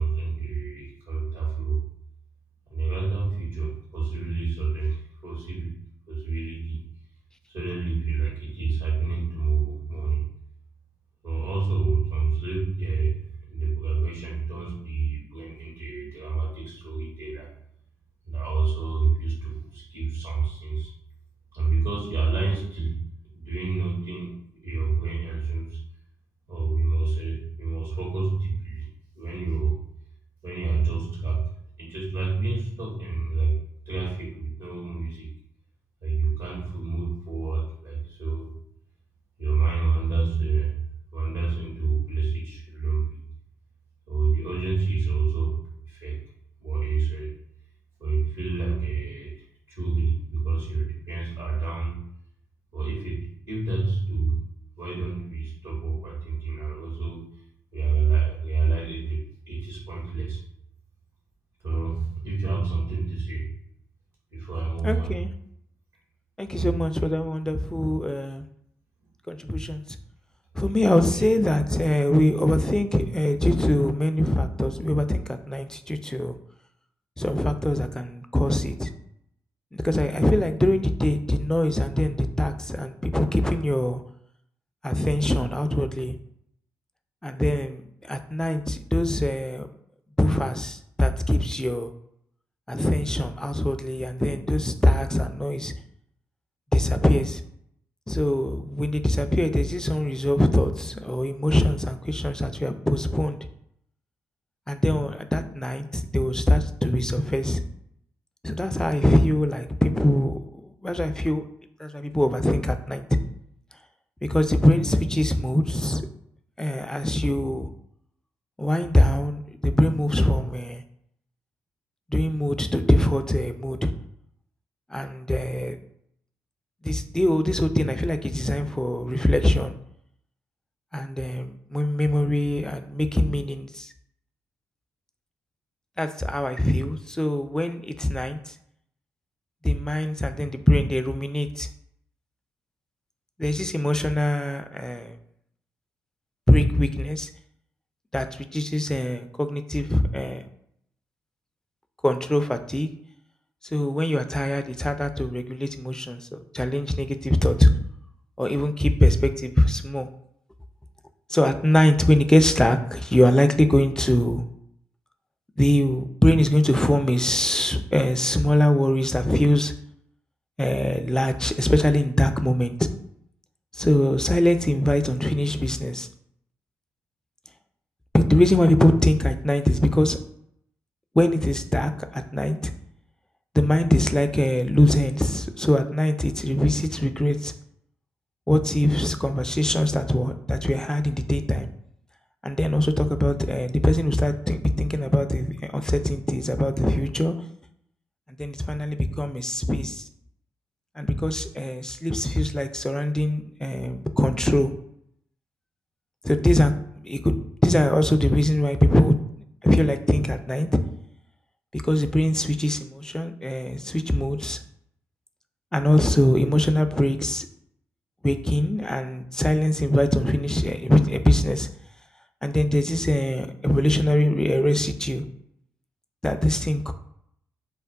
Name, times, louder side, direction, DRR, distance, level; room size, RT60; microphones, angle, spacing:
voice 1, 0.0-1.8 2.7-6.8 7.5-10.3 11.2-17.5 18.3-20.9 21.5-25.8 26.5-28.9 29.1-29.8 30.4-35.3 36.0-38.5 39.4-40.8 41.1-43.2 44.1-46.2 46.6-47.3 48.0-52.0 52.7-54.5 54.8-57.4 57.7-60.4 61.6-63.6 64.3-65.3 66.5-66.9 71.1-71.3, right 4 dB, 75° right, -4 dB, 0.8 m, -28 dB
voice 2, 64.8-65.3 66.4-68.5 69.3-70.0 70.5-76.4 77.2-78.9 79.7-84.0 84.8-86.2 87.2-89.7 90.2-91.9 92.7-95.7 96.7-97.4 98.1-103.4 104.7-107.6 108.4-111.4 111.8-113.0 114.2-116.0 116.6-117.7 118.6-120.8 122.1-123.9 124.9-125.8 126.8-129.8 130.9-133.9 136.0-138.5 139.6-141.7 143.4-145.2 146.5-147.3 148.1-150.5 152.0-152.9 153.7-157.7 158.4-160.1 161.3-164.4 165.6-169.7 170.6-172.9 173.7-176.1 178.1-180.2 181.1-182.7 183.5-187.5 188.5-191.7 192.4-197.4 198.4-200.1 201.0-204.7 206.2-206.7 207.0-207.4 207.6-209.2 209.6-210.8 211.7-214.6 215.7-217.5 218.2-221.7 222.4-225.3 226.2-226.9, left 1 dB, 10° left, 8 dB, 0.3 m, -22 dB
2.2 x 2.1 x 3.5 m, 0.71 s
hypercardioid pair, 45°, 7 cm